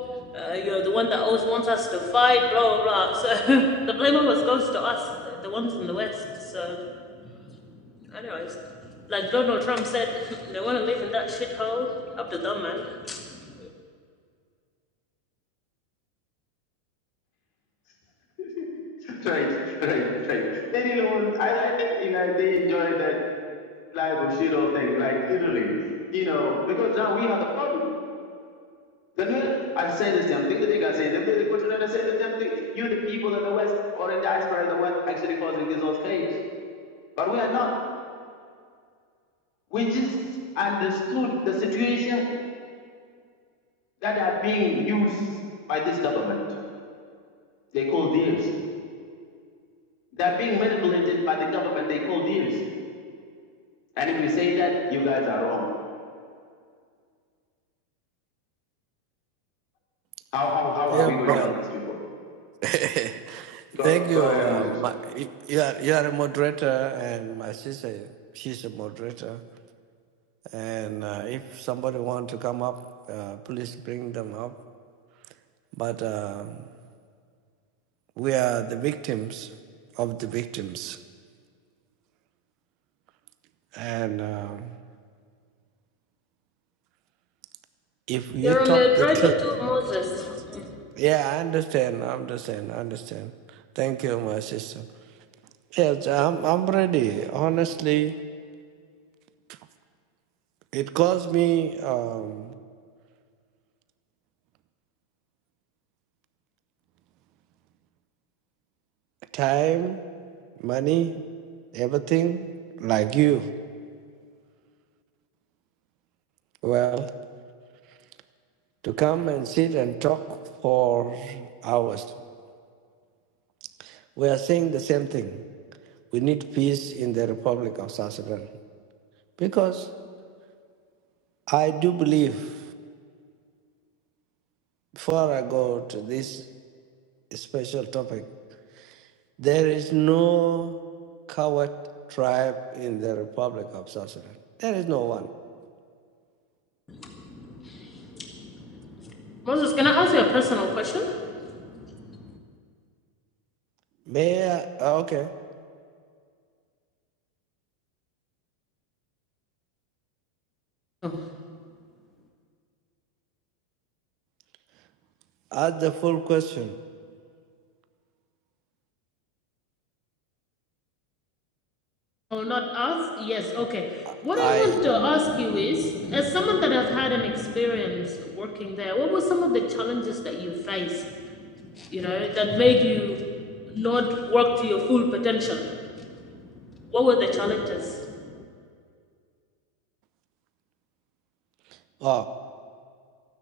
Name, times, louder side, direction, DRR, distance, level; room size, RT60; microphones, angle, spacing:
voice 1, 0.2-6.8 8.1-8.6 9.1-11.9 12.1-13.2 13.6-13.7 88.4-90.8 146.9-151.2 151.5-151.9 152.2-152.3 161.0-161.2 172.3-181.1 181.8-186.1 186.9-188.4, left 3 dB, 15° left, 2 dB, 1.7 m, -25 dB
voice 2, 19.0-20.4 20.7-23.3 23.9-25.7 26.1-27.9 29.2-36.3 37.2-37.7 39.7-40.2 40.6-42.3 44.0-45.3 45.7-46.4 47.7-48.5 50.2-52.6 54.0-55.6 60.3-61.5 61.9-62.0 63.7-64.6, left 3 dB, 50° left, -1 dB, 4.0 m, -25 dB
voice 3, 60.9-61.6 62.6-68.1 68.4-69.4 70.5-72.8 73.1-74.5 75.8-76.6 78.2-79.5 80.0-81.0 83.7-84.7 88.1-89.4 91.0-93.3 93.8-94.8 95.7-98.2 100.7-102.6 109.3-110.0 110.6-111.2 111.7-112.5 112.8-113.5 116.6-117.1 118.8-120.2 120.6-122.1 123.8-125.4 126.1-128.5 129.4-129.9 131.5-132.6 134.9-136.4 137.3-138.2 138.8-138.9 139.4-140.8 141.3-141.7 142.1-144.3 144.6-145.3 154.1-155.3 165.5-166.7 174.1-174.8 192.0-192.3, right 13 dB, 45° right, 13 dB, 0.6 m, -25 dB
13.0 x 9.4 x 9.6 m, 2.1 s
figure-of-eight pair, 90°, 0 cm